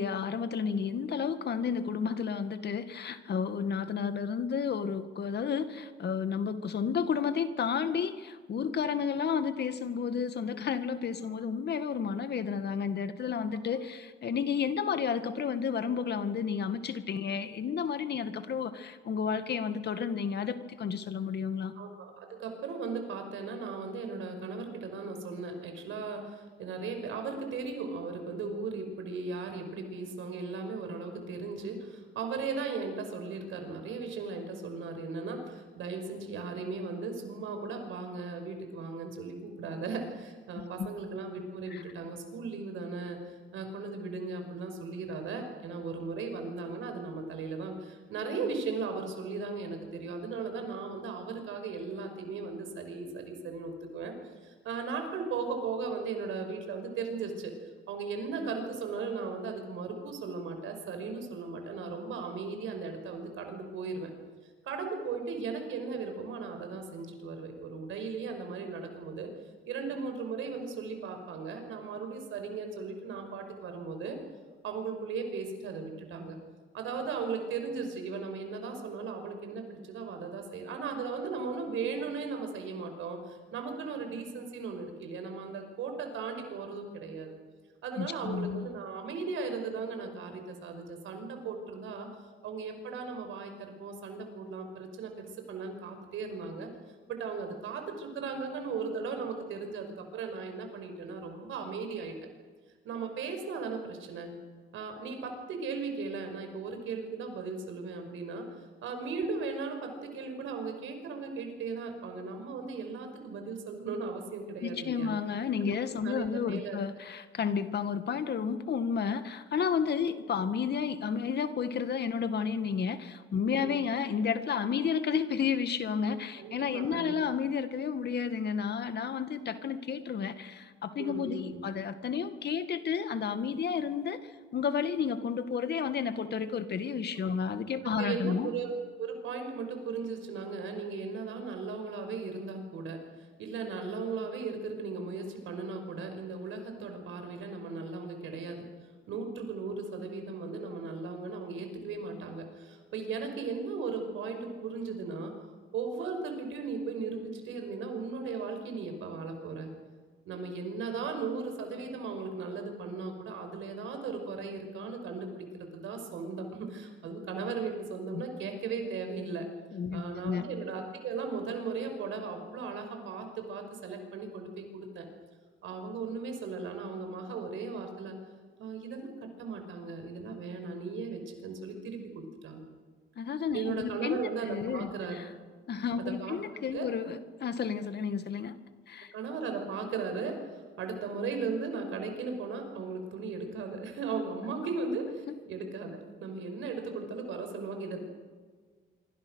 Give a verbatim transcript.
ஆரம்பத்தில நீங்க எந்த அளவுக்கு வந்து இந்த குடும்பத்தில வந்துட்டு, அ ஒரு நாத்தனார்லருந்து ஒரு கு அதாவது அ நம்ம சொந்த குடும்பத்தையும் தாண்டி ஊர்க்காரங்கலாம் வந்து பேசும்போது, சொந்தக்காரங்களும் பேசும்போது உண்மையாவே ஒரு மனவேதனை தாங்க. இந்த இடத்துல வந்துட்டு அ நீங்க எந்த மாரி அதுக்கப்புறம் வந்து வரம்புகள வந்து நீங்க அமைச்சுக்கிட்டீங்க? எந்த மாரி நீங்க அதுக்கப்புறம் உங்க வாழ்க்கைய வந்து தொடர்ந்தீங்க? அத பத்தி கொஞ்சம் சொல்ல முடியுங்களா? ஆமா. அதுக்கப்புறம் வந்து பார்த்தேன்னா, நான் வந்து என்னோட கணவர்கிட்ட தான் நான் சொன்னேன். ஆக்சுவலா நெறைய பேர் அவருக்கு தெரியும். அவருக்கு வந்து ஊர் எப்படி, யார் எப்படி பேசுவாங்க எல்லாமே ஓரளவுக்கு தெரிஞ்சு, அவரே தான் என்ட்ட சொல்லியிருக்காரு. நெறைய விஷயங்கள என்ட்ட சொன்னாரு. என்னன்னா, "தயவு செஞ்சு யாரையுமே வந்து சும்மா கூட வாங்க, வீட்டுக்கு வாங்கன்னு சொல்லி கூப்பிடாத. அ பசங்களுக்கெல்லாம் விடுமுறை விட்டுட்டாங்க. ஸ்கூல் லீவு தான, அ கொண்டு வந்து விடுங்க." அப்படிலாம் சொல்லிறாத. ஏன்னா, ஒரு முறை வந்தாங்கன்னா, அது நம்ம தலையில தான் நெறைய விஷயங்கள அவரு சொல்லி தாங்க எனக்கு தெரியும். அதனால தான் நான் வந்து அவருக்காக எல்லாத்தையுமே வந்து சரி, சரி, சரின்னு ஒத்துக்குவேன். அ நாட்கள் போக, போக வந்து என்னோட வீட்ல வந்து தெரிஞ்சிருச்சு. அவங்க என்ன கருத்து சொன்னாலும் நான் வந்து அதுக்கு மறுப்பும் சொல்ல மாட்டேன், சரின்னு சொல்ல மாட்டேன். நான் ரொம்ப அமைதியா அந்த இடத்த வந்து கடந்து போயிருவேன். கடந்து போயிட்டு எனக்கு என்ன விருப்பமோ நான் அத தான் செஞ்சுட்டு வருவேன். இப்போ ஒரு உடையிலேயே அந்த மாரி நடக்கும்போது, இரண்டு, மூன்று முறை வந்து சொல்லி பார்ப்பாங்க. நான் மறுபடியும் சரிங்கன்னு சொல்லிட்டு நான் பாட்டுக்கு வரும்போது, அவங்களுக்குள்ளேயே பேசிட்டு அத விட்டுட்டாங்க. அதாவது அவங்களுக்கு தெரிஞ்சிருச்சு. இவ நம்ம என்னதான் சொன்னாலும் அவளுக்கு என்ன பிடிச்சதோ அவ அத தான் செய்றா. ஆனா அதுல வந்து நம்ம ஒண்ணும் வேணும்னே நம்ம செய்ய மாட்டோம். நமக்குன்னு ஒரு டீசென்சின்னு ஒண்ணு இருக்கு இல்லையா? நம்ம அந்த கோட்ட தாண்டி போறதும் கிடையாது. அதனால அவங்களுக்கு நிச்சயமாங்க. வந்து நான் அமைதியா இருந்து தாங்க நான் காரியத்த சாதிச்சேன். சண்ட போட்டிருந்தா, அவங்க எப்படா நம்ம வாய் திறப்போம், சண்ட போடலாம், பிரச்சனை பெருசு பண்ணலான்னு காத்துட்டே இருந்தாங்க. பட் அவங்க அது காத்துட்டு இருக்கிறாங்கன்னு ஒரு தடவ நமக்கு தெரிஞ்சதுக்கப்புறம் நான் என்ன பண்ணிட்டேன்னா, ரொம்ப அமைதியாயிட்டேன். நம்ம பேசினா தானே பிரச்சனை. அ "நீ பத்து கேள்வி கேளேன். நான் இப்போ ஒரு கேள்விக்கு தான் பதில் சொல்லுவேன்." அப்படின்னா, அ மீண்டும் வேணாலும் பத்து கேள்வி கூட அவங்க கேட்கிறவங்க கேட்டுட்டே தான் இருப்பாங்க. நம்ம வந்து எல்லாத்துக்கும் பதில் சொல்லணும்னு அவசியம் கிடையாது இல்லையா? நிச்சயமாங்க. நீங்க நமக்கு சொன்னது தானே வந்து இந்த ஒரு வேலை ப இருக்கு. கண்டிப்பாங்க. ஒரு பாயிண்ட் ரொம்ப உண்ம. ஆனா வந்து இப்ப அமைதியா அமைதியா போய்க்கிறது தான் என்னோட பாணின்னீங்க. ம். உண்மையாவேங்க இந்த இடத்துல அமைதியா இருக்கிறதே பெரிய விஷயங்க. ஏன்னா கண்டிப்பா, என்னாலலாம் கண்டிப்பா. அமைதியா இருக்கவே முடியாதுங்க. நான் நான் வந்து டக்குனு கேட்டுருவேன். ம், அப்படிங்கும்போது ம். அத அத்தனையும் கேட்டுட்டு அந்த அமைதியா இருந்து உங்க வழிய நீங்க கொண்டு போறதே வந்து என்ன பொறுத்தவரைக்கும் ஒரு பெரிய ஆமா. விஷயங்க. அதுக்கே எனக்கு என்ன பாராட்டணும். ஒரு ஒரு பாயிண்ட் மட்டும் புரிஞ்சிருச்சுனாங்க, நீங்க என்னதான் நல்லவங்களாவே இருந்தா கூட, இல்ல நல்லவங்களாவே இருக்கறக்கு நீங்க முயற்சி பண்ணுனா கூட, இந்த உலகத்தோட பார்வையில நம்ம நல்லவங்க கிடையாது. நூறுக்கு நூறு சதவீதம் வந்து நம்ம நல்லவங்கன்னு அவங்க ஏத்துக்கவே மாட்டாங்க. அப்ப எனக்கு என்ன ஒரு பாயிண்ட் புரிஞ்சுதுன்னா, ஒவ்வொருத்தர்கிட்டயும் நீ போய் நிரூபிச்சுட்டே இருந்தீன்னா, உன்னுடைய வாழ்க்கைய நீ எப்ப வாழப் போற? நம்ம என்னதான் நூறு சதவீதம் அவங்களுக்கு நல்லது பண்ணா கூட, அதுல ஏதாவது ஒரு குறை இருக்கான்னு கண்டுபிடிக்கிறது தான் சொந்தம். அதுவும் கணவர் வீட்டு சொந்தம்னா கேட்கவே தேவையில்ல. அ நான் கண்டிப்பாங்க. வந்து என்னோட அத்தைக்கு தான் முதல் முறையா புடவ அவ்ளோ அழகா பார்த்து, பார்த்து செலக்ட் பண்ணி கொண்டு போய் குடுத்தேன். அவங்க ஒண்ணுமே சொல்லல. ஆனா அவங்க மக ஒரே வார்த்தையில, "அ இதெல்லாம் கட்ட மாட்டாங்க. இதெல்லாம் வேணாம். நீயே வச்சுக்கன்னு" சொல்லி திருப்பி குடுத்துட்டாங்க. அதாவதுங்க என்னோட ஒரு கணவர் வந்து பெண்ணுக்கு அத பார்க்குறாரு. அத ஒரு பெண்ணுக்கு பார்த்துட்டு ஒரு ஆ சொல்லுங்க, சொல்லுங்க. நீங்க சொல்லுங்க. கணவர் அத பார்க்குறாரு. அடுத்த முறையிலருந்து நான் கடைக்குன்னு போனா, அவங்களுக்கு துணி எடுக்காத. அவங்க அம்மாக்கே வந்து எடுக்காத. நம்ம என்ன எடுத்து குடுத்தாலும் குறை சொல்லுவாங்க. இத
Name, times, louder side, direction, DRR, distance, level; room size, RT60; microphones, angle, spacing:
voice 1, 0.0-21.7 40.6-40.9 41.7-41.8 88.0-88.7 114.6-138.5 168.1-168.2 169.7-170.4 183.2-184.2 184.5-185.2 185.7-188.6 188.9-189.1 195.3-195.4, left 6 dB, 55° left, 10 dB, 2.0 m, -32 dB
voice 2, 21.8-54.1 54.4-57.5 57.9-64.1 64.6-69.3 69.7-74.2 74.6-76.4 76.7-87.3 87.8-92.1 92.4-96.7 97.1-102.1 102.8-104.3 104.7-108.5 108.8-115.1 115.6-115.7 116.0-116.8 123.6-123.8 126.4-127.2 131.0-131.6 138.0-148.6 149.1-155.3 155.7-159.7 160.3-169.4 169.9-175.1 175.6-178.2 178.6-179.1 179.4-182.6 183.5-185.2 186.0-186.4 186.7-186.9 189.1-198.0, right 4 dB, 80° right, 5 dB, 5.5 m, -37 dB
26.0 x 24.5 x 6.5 m, 1.5 s
cardioid pair, 90°, 20 cm